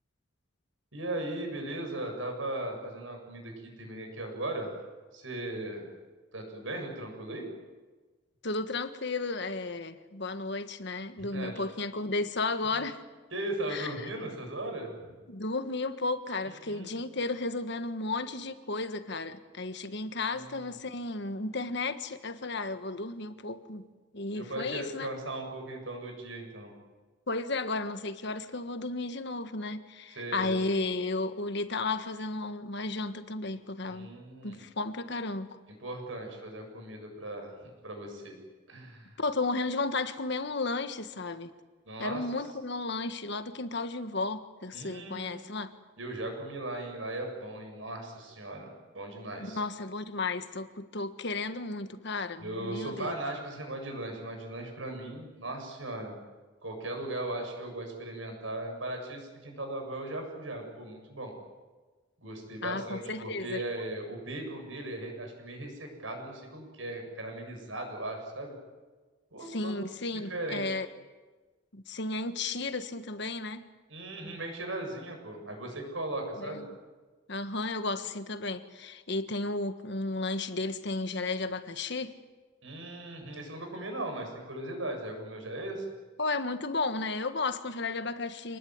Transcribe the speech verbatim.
E aí, beleza? Tava fazendo uma comida aqui, terminei aqui agora. Você tá tudo bem? Tudo tranquilo aí? Tudo tranquilo, é, boa noite, né? Dormi um pouquinho, acordei só agora. Que isso, tava dormindo essas horas? Dormi um pouco, cara. Fiquei o dia inteiro resolvendo um monte de coisa, cara. Aí cheguei em casa, tava sem internet. Aí eu falei, ah, eu vou dormir um pouco. E Deu pra foi isso, né? descansar um pouco então do dia, então. Pois é, agora não sei que horas que eu vou dormir de novo, né? Você. Aí o, o Li tá lá fazendo uma janta também, porque eu tava com Hum, fome pra caramba. importante fazer uma comida pra, pra você. Pô, tô morrendo de vontade de comer um lanche, sabe? Quero muito Nossa. comer um lanche lá do Quintal de Vó, que você conhece Hum, lá. eu já comi lá, hein? Lá é bom, hein? Nossa senhora, bom demais. Nossa, é bom demais. Tô, tô querendo muito, cara. Eu sou Meu Deus. fanático desse negócio de lanche. Negócio de lanche pra mim, nossa senhora. Qualquer lugar eu acho que eu vou experimentar. Em Paraty, esse do Quintal da Avó eu já fui já. Pô, muito bom. Gostei Ah, com bastante, porque certeza. é, o bacon dele é, re- acho que meio ressecado, não sei como que é, caramelizado, eu acho, sabe? Pô, Sim, bagulho sim. diferente. É, sim, é em tira, assim, também, né? Uhum, bem tirazinha, pô. Aí você que coloca, sabe? É. Aham, eu gosto assim também. E tem o, um lanche deles, tem geleia de abacaxi. Uhum, esse eu nunca comi não, mas tem curiosidade. Você já comeu já esse? Pô, é muito bom, né? Eu gosto com geleia de abacaxi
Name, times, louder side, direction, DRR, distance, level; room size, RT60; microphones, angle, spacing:
voice 1, 0.9-3.5 3.8-4.8 5.1-5.9 6.3-7.5 11.3-11.6 13.3-14.9 16.7-16.9 20.3-20.8 24.3-26.7 30.1-30.6 33.9-34.6 35.8-38.4 38.7-39.1 41.9-42.3 44.7-45.5 46.0-48.7 48.9-49.6 52.4-56.1 56.6-61.3 62.2-68.5 69.3-69.7 70.1-70.7 73.9-76.6 82.6-85.9, right 1 dB, 75° right, 3 dB, 7.8 m, -38 dB
voice 2, 8.4-13.0 13.7-14.1 15.3-23.9 24.1-25.1 27.3-34.1 34.4-35.6 39.2-41.5 42.0-45.7 49.4-53.1 62.6-63.6 69.5-70.9 71.7-73.6 76.4-76.7 77.3-82.1 86.2-88.6, left 3 dB, 60° left, 10 dB, 1.5 m, -33 dB
27.0 x 20.0 x 9.7 m, 1.3 s
head